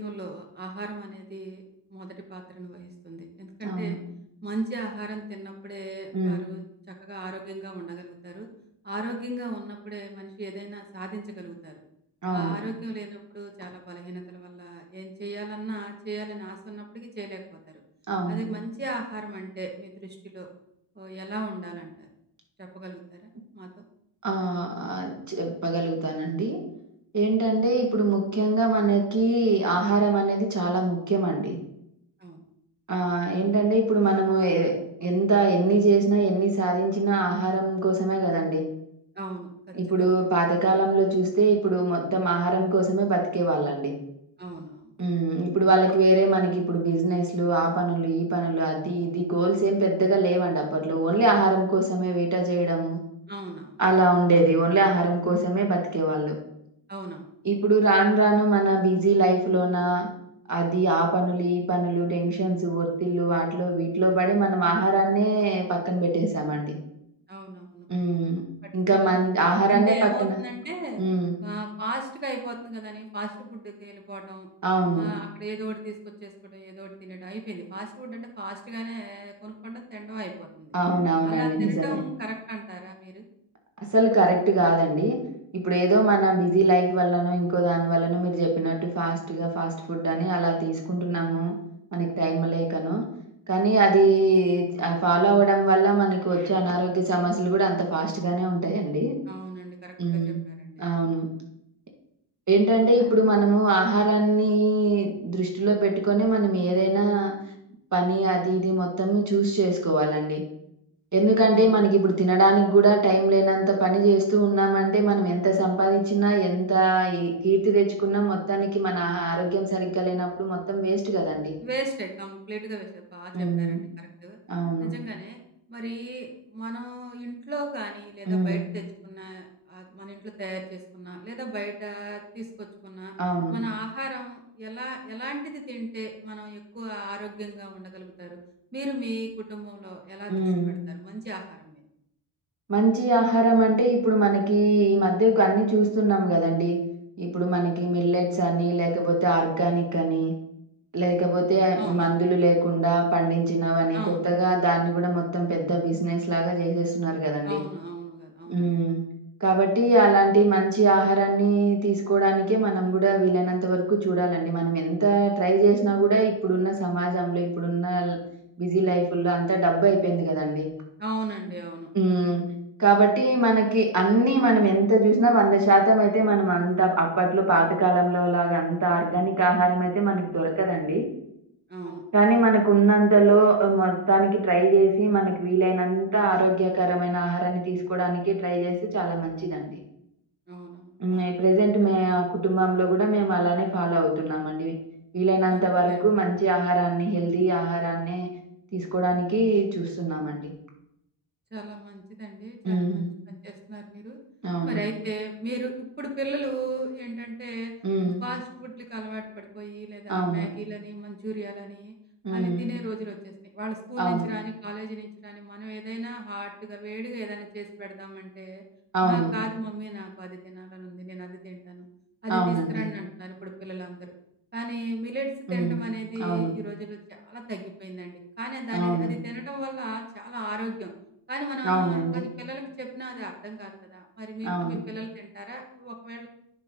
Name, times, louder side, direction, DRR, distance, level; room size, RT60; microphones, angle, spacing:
voice 1, 0.0-1.6 1.9-4.0 4.4-8.5 8.8-11.8 12.3-17.8 18.3-20.5 21.0-22.1 22.6-23.2 23.5-23.8 32.2-32.4 39.2-40.3 44.4-45.0 53.3-53.8 56.9-57.3 67.3-67.9 68.9-71.0 71.4-74.5 74.9-80.8 81.2-83.2 99.3-100.9 103.0-103.1 111.5-111.8 121.6-124.4 124.8-125.4 125.7-133.1 133.5-138.4 138.7-141.8 151.8-152.2 153.9-154.3 157.4-158.9 171.0-171.9 181.7-182.0 190.5-191.3 191.5-191.6 195.4-196.1 201.5-204.2 204.6-207.7 208.0-211.9 212.3-218.6 219.0-221.9 222.2-224.1 224.5-230.9 231.3-236.3, right 2 dB, 20° right, 2 dB, 1.8 m, -36 dB
voice 2, 3.6-4.0 6.1-6.4 12.2-12.6 18.1-18.4 24.2-26.6 27.1-31.6 32.9-38.7 39.7-44.0 45.0-53.0 53.8-56.4 57.4-60.1 60.5-66.8 67.9-68.4 68.7-70.4 71.0-71.4 74.6-75.1 80.7-82.0 83.9-85.2 85.5-91.6 91.9-93.0 93.5-99.2 100.0-100.4 100.8-101.3 102.5-107.3 107.9-110.4 111.1-121.5 123.3-123.8 124.5-124.9 128.3-128.7 133.2-133.5 140.3-140.8 142.7-146.8 147.2-150.3 150.9-157.6 158.5-159.0 159.4-168.2 168.6-170.7 171.9-172.5 172.8-181.1 181.9-189.8 191.0-194.7 195.1-198.3 198.7-200.5 202.6-203.1 204.4-204.8 207.8-208.2 210.1-210.5 212.2-212.7 214.0-214.3 218.9-219.3 222.3-222.9 225.5-225.8 226.2-226.5 228.7-229.1 231.6-232.3 234.4-234.8, right 2 dB, 40° right, 2 dB, 2.0 m, -22 dB
10.0 x 6.7 x 3.9 m, 0.75 s
wide cardioid pair, 105°, 45 cm